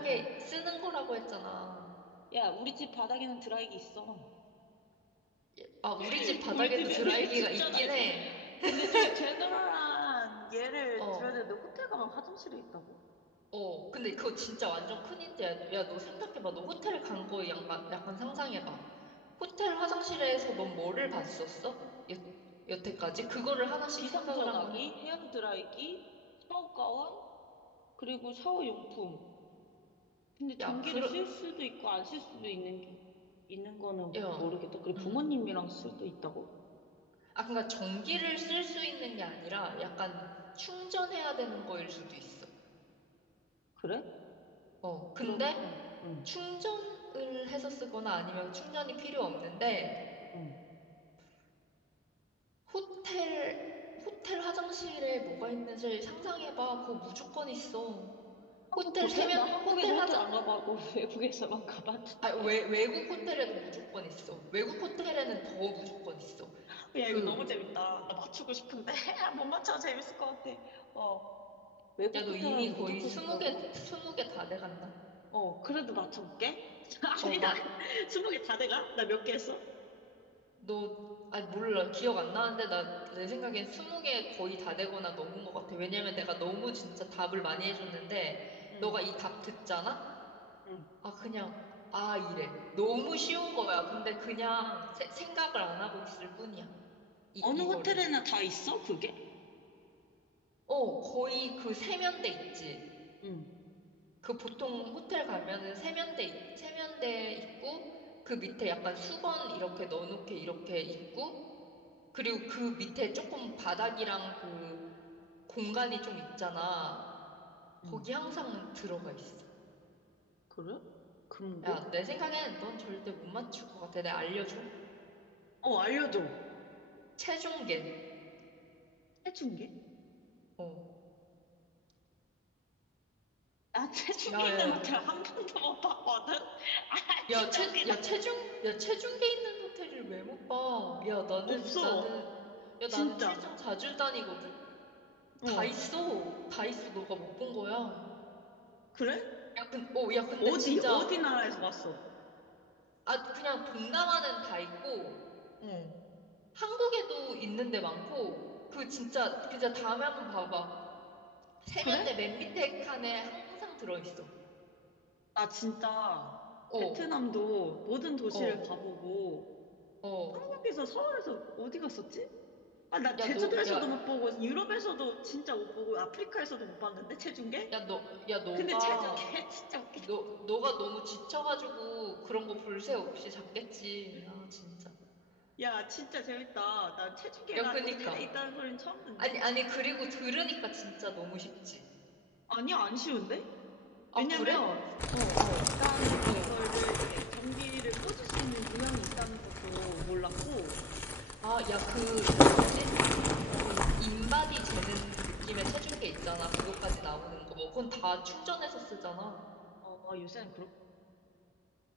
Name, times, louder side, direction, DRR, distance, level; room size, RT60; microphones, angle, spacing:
voice 1, 0.0-1.9 5.6-8.2 8.6-9.2 11.0-11.2 13.5-18.8 19.4-21.7 22.1-22.2 22.7-24.8 30.6-31.1 34.1-34.4 35.0-35.2 37.4-40.2 40.6-42.5 44.8-45.5 46.3-49.9 52.7-53.5 54.0-58.1 58.9-59.5 59.8-60.1 62.2-66.5 67.1-67.3 72.1-74.9 77.2-77.5 80.6-80.9 81.3-90.0 91.0-91.5 91.9-96.7 97.3-97.8 100.7-102.8 104.2-107.8 108.3-111.3 112.1-114.8 115.5-117.0 117.9-119.3 121.6-124.6 127.2-127.9 130.6-130.9 134.3-134.8 137.3-142.2 142.8-144.5 145.5-148.0 149.6-151.0 153.1-155.2 156.5-158.4 158.7-160.7 161.6-164.3 166.7-167.0 168.3-168.6 170.0-170.4 173.2-173.8 177.7-179.2 180.0-183.4 183.7-184.7 187.5-188.2 189.2-191.8 194.1-194.6 195.4-195.6 196.2-196.5 201.2-202.9 203.5-209.5, right 2 dB, 35° right, 4 dB, 2.0 m, -37 dB
voice 2, 2.3-4.2 6.0-13.0 24.0-26.0 26.5-27.2 28.0-29.2 30.4-33.0 33.5-36.4 43.8-44.0 45.2-45.7 46.0-46.2 50.3-50.5 58.7-62.5 66.7-71.2 72.0-73.6 75.3-76.6 76.9-79.6 88.7-88.9 90.7-90.8 97.4-99.2 103.2-103.5 117.8-118.0 120.6-120.8 121.3-121.8 125.6-126.3 129.2-129.7 133.7-138.0 141.5-142.1 142.9-143.4 145.4-145.7 148.9-149.3 150.4-152.0 155.6-156.0 161.8-162.1 165.4-166.3 166.8-169.4 170.3-172.3 172.9-177.7 178.6-180.1 184.1-184.2 185.6-189.3 192.5-193.5 194.2-194.8 195.1-195.4 195.8-200.8 203.3-203.6 209.8-210.7, left 4 dB, 55° left, 10 dB, 0.8 m, -36 dB
sound 1, 195.0-207.0, left 1 dB, 15° left, 0.8 m, -33 dB
29.5 x 26.5 x 6.6 m, 3.0 s
head